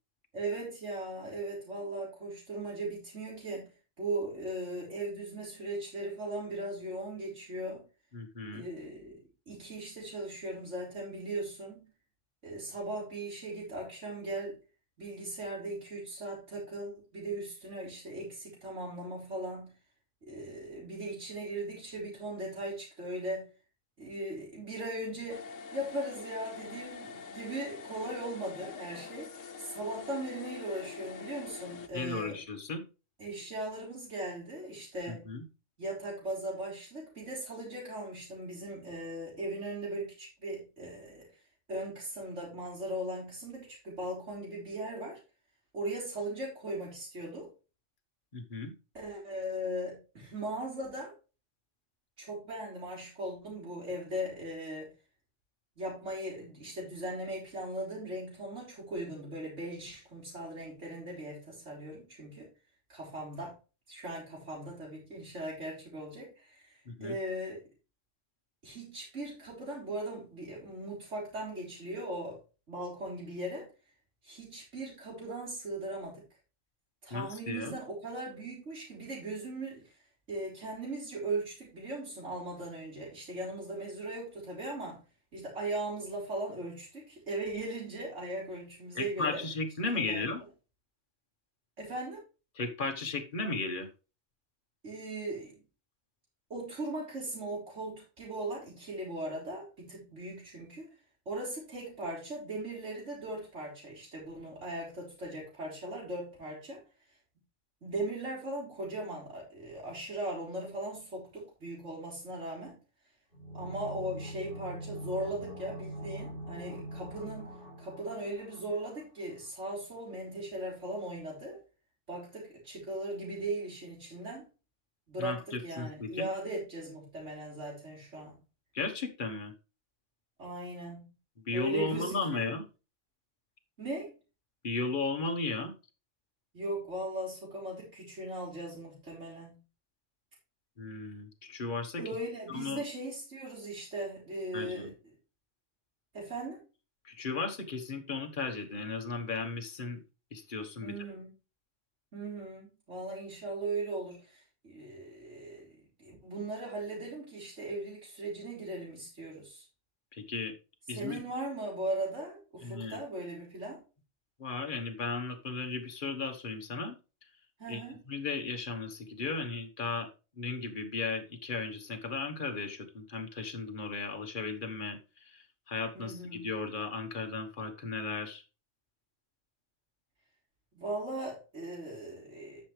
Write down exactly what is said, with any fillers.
Evet ya, evet vallahi koşturmaca bitmiyor ki. Bu e, ev düzme süreçleri falan biraz yoğun geçiyor. Hı hı. E, iki işte çalışıyorum zaten biliyorsun. E, sabah bir işe git, akşam gel, bilgisayarda iki üç saat takıl. Bir de üstüne işte eksik tamamlama falan. E, bir de içine girdikçe bir ton detay çıktı öyle. E, bir ay önce yaparız ya dediğim gibi kolay olmadı her şey. Sabahtan beri neyle uğraşıyorum biliyor musun? Neyle E, uğraşıyorsun? eşyalarımız geldi. Hı İşte hı. yatak, baza, başlık. Bir de salıncak almıştım bizim e, evin önünde böyle küçük bir e, ön kısımda manzara olan kısımda küçük bir balkon gibi bir yer var. Oraya salıncak koymak istiyordum. Hı hı. E, mağazada çok beğendim, aşık oldum bu evde e, yapmayı işte düzenlemeyi planladığım renk tonuna çok uygundu. Böyle bej kumsal renklerinde bir ev tasarlıyorum çünkü kafamda. Şu an kafamda tabii ki inşallah gerçek olacak. Hı hı. Ee, hiçbir kapıdan bu arada bir mutfaktan geçiliyor o balkon gibi yere. Hiçbir kapıdan sığdıramadık. Nasıl ya? Tahminimizden o kadar büyükmüş ki bir de gözümü e, kendimizce ölçtük biliyor musun almadan önce. İşte yanımızda mezura yoktu tabii ama işte ayağımızla falan ölçtük. Eve gelince ayak ölçümüze Tek parça göre şeklinde mi geliyor? oldu. Efendim? Tek parça şeklinde mi geliyor? Ee, oturma kısmı o koltuk gibi olan ikili bu arada. Bir tık büyük çünkü. Orası tek parça. Demirleri de dört parça. İşte bunu ayakta tutacak parçalar dört parça. Demirler falan kocaman, e, aşırı ağır. Onları falan soktuk büyük olmasına rağmen. Ama o şey parça zorladık ya bildiğin. Hani kapının kapıdan öyle bir zorladık ki sağ sol menteşeler falan oynadı. Baktık çıkılır gibi değil işin içinden. Ne Bıraktık yapacaksınız yani. peki? İade edeceğiz muhtemelen zaten şu an. Gerçekten mi? Aynen. Bir yolu Öyle olmalı ama ya. gözüküyor. Ne? Bir yolu olmalı ya. Yok vallahi sokamadık. Küçüğünü alacağız muhtemelen. Hmm, küçüğü varsa ki Öyle. Biz de onu şey istiyoruz işte. tercih edin. e, efendim? Küçüğü varsa kesinlikle onu tercih edin. En azından beğenmişsin istiyorsun bir de. Hı hı. Hı. Vallahi inşallah öyle olur. Ee, bunları halledelim ki işte evlilik sürecine girelim istiyoruz. Peki İzmir Senin var mı bu arada e, ufukta böyle bir plan? var. Yani ben anlatmadan önce bir soru daha sorayım sana. Hı E, hı. İzmir'de yaşam nasıl gidiyor? Hani daha dün gibi bir ay, iki ay öncesine kadar Ankara'da yaşıyordun. Hem taşındın oraya, alışabildin mi? Hayat Hı nasıl hı. gidiyor orada? Ankara'dan farkı neler? Valla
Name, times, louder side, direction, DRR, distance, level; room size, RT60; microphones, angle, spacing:
voice 1, 0.3-3.7 4.0-7.8 8.5-9.2 9.5-11.9 12.4-14.6 15.0-19.7 20.2-23.5 24.0-25.4 25.7-32.4 33.2-35.2 35.8-41.4 41.7-45.2 45.7-47.5 48.9-51.1 52.2-54.9 55.8-62.5 62.9-63.5 63.9-67.6 68.6-72.4 72.7-73.7 74.2-76.2 77.0-79.9 80.3-85.0 85.3-89.4 89.9-90.3 91.8-92.2 94.8-95.5 96.5-100.9 101.3-106.8 107.8-112.8 113.5-121.6 122.1-124.5 125.1-128.4 130.4-131.1 131.5-132.5 133.8-134.1 136.5-139.6 142.0-144.9 146.1-146.6 150.8-151.3 152.1-155.7 156.0-159.7 160.9-163.8 167.6-168.0 175.9-176.5 180.7-182.6, right 1 dB, 70° right, -5 dB, 4.4 m, -38 dB
voice 2, 8.1-8.6 31.9-32.8 35.1-35.4 48.3-48.7 66.8-67.2 77.1-77.8 88.9-90.4 92.6-93.9 125.2-126.3 128.7-129.5 131.5-132.6 134.6-135.7 140.8-142.0 142.5-142.8 144.5-144.9 147.0-150.0 150.3-150.9 160.1-160.5 160.9-161.2 162.6-163.0 164.4-166.9 167.7-170.1 170.4-178.4, left 3 dB, 45° left, 4 dB, 1.4 m, -35 dB
sound 1, 25.3-31.9, left 5 dB, 90° left, 1.2 m, -45 dB
sound 2, 113.3-119.0 119.3-119.4, right 1 dB, 50° right, 3.8 m, -43 dB
11.0 x 6.5 x 3.3 m, 0.32 s
omnidirectional pair, 1.3 m